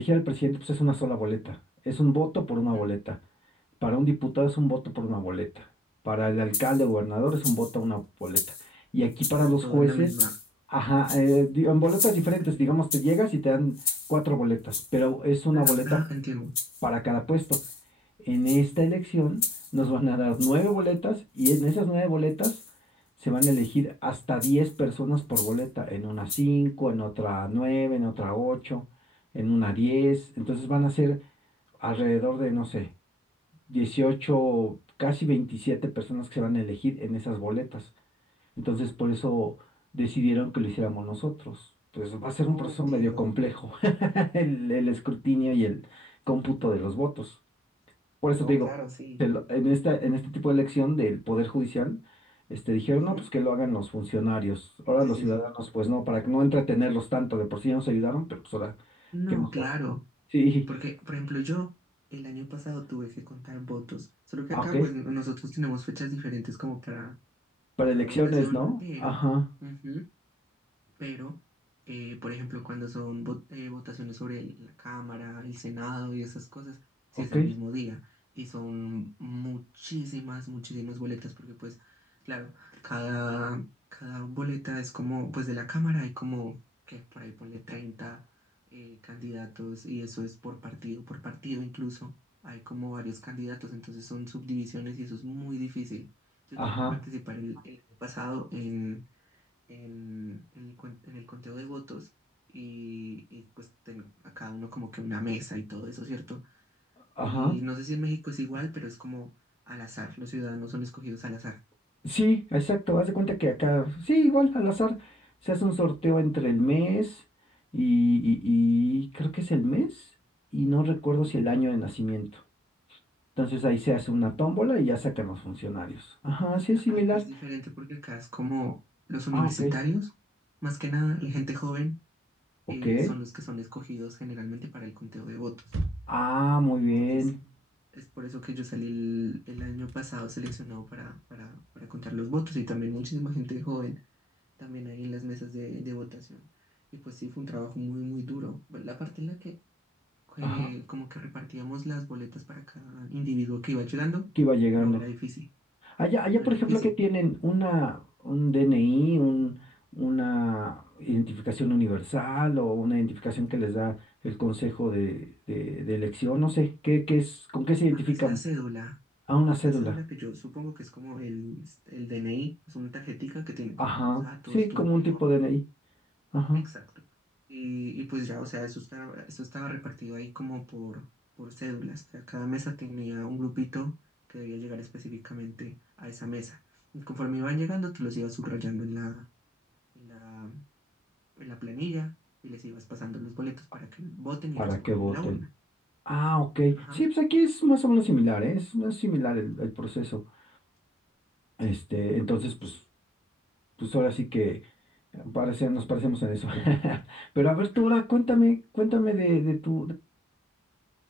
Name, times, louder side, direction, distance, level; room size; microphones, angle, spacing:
voice 1, 0.0-1.6 1.9-3.1 3.8-5.6 6.0-8.4 8.9-10.1 10.7-13.8 14.1-15.8 16.8-17.6 18.3-19.4 19.7-22.6 23.2-28.8 29.3-31.2 31.8-32.9 33.7-37.8 38.6-39.5 39.9-41.6 41.9-47.3 48.2-48.7 49.2-52.0 52.5-58.7 59.3-59.5 60.3-60.7 64.5-64.8 67.8-69.5 77.3-77.5 96.6-97.1 107.2-107.6 112.0-115.1 115.4-117.1 117.7-120.0 120.5-122.3 123.4-127.3 129.3-129.7 132.8-133.1 136.1-137.4 150.4-150.7 154.4-155.0 155.8-158.0 158.2-159.7 160.0-163.9 164.2-168.4 169.3-170.0 173.8-175.7 176.3-176.7 194.6-195.4 196.1-200.2 201.6-202.8 203.8-204.6 205.1-209.9, equal, 25° left, 0.9 m, -26 dB
sound 1, 6.5-6.9 7.3-7.7 8.2-8.7 9.1-9.5 10.1-10.5 11.0-11.4 11.9-12.5 12.9-13.2 13.7-14.3 14.6-15.0 15.6-16.0 16.5-16.8 17.4-17.8 18.3-18.8 19.4-19.9 20.3-20.7 21.4-21.8 22.3-22.7 23.4-23.8 24.4-24.7 25.3-25.7 26.3-26.4, left 5 dB, 80° left, 1.0 m, -31 dB
voice 2, 9.4-10.3 12.2-12.7 15.5-16.5 42.5-43.3 48.3-49.2 52.9-53.3 55.0-55.4 59.1-60.0 60.7-61.7 62.1-67.1 67.9-69.2 69.6-70.0 71.0-71.4 71.9-76.8 77.1-78.0 78.4-81.9 82.2-83.6 83.9-86.6 86.9-88.2 88.7-92.1 92.4-96.1 96.5-99.0 99.7-102.1 102.5-106.4 107.2-109.3 109.7-111.6 121.1-121.4 126.9-128.8 129.1-130.1 130.6-131.9 132.7-135.6 137.0-137.2 137.9-143.9 144.6-146.5 146.9-149.6 150.3-154.3 154.8-155.4 156.4-156.9 167.9-169.0 169.5-174.8 175.1-175.2 176.5-176.8 177.5-181.0 181.4-183.9 184.3-185.7 186.0-186.6 186.9-189.2 190.0-190.6 191.4-192.1 192.4-195.5 196.7-197.0 201.7-201.8, equal, 15° right, 0.6 m, -36 dB
sound 2, 135.6-136.4 138.1-138.2 138.7-138.8 139.5-143.1, right 2 dB, 85° right, 0.6 m, -38 dB
2.7 x 2.2 x 3.4 m
head